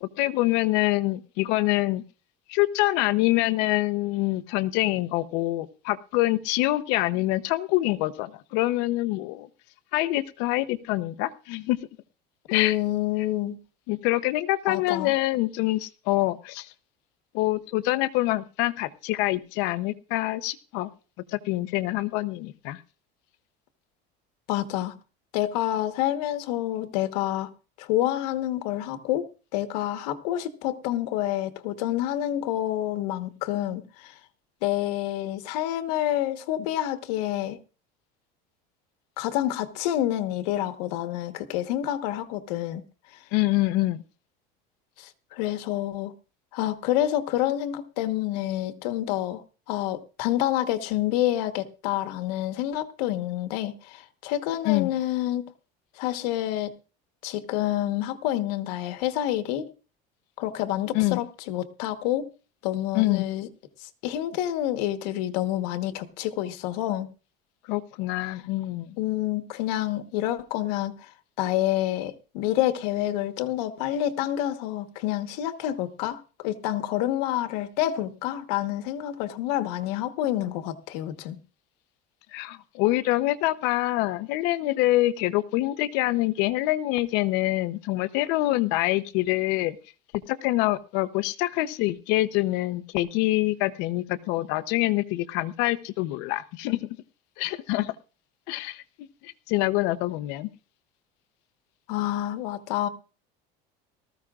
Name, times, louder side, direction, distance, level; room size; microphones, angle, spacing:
voice 1, 0.0-2.0 2.5-9.5 9.9-11.8 12.5-12.8 13.9-16.7 17.3-20.9 21.3-22.8 43.3-44.0 54.6-54.9 60.9-61.2 62.9-63.3 67.7-69.0 82.3-89.8 90.3-96.9 97.4-98.0 98.5-100.5, left 18 dB, 60° left, 0.8 m, -25 dB
voice 2, 12.5-13.6 14.7-15.1 24.5-24.9 25.3-27.5 27.8-29.2 29.5-34.1 34.6-37.6 39.2-42.8 45.0-46.1 46.5-49.4 49.7-55.4 56.0-56.7 57.2-59.6 60.4-62.3 62.6-63.5 64.0-67.1 68.3-68.4 69.0-71.1 71.4-81.4 101.9-102.9, left 13 dB, 80° left, 1.3 m, -28 dB
19.0 x 14.0 x 2.5 m
cardioid pair, 170°, 20 cm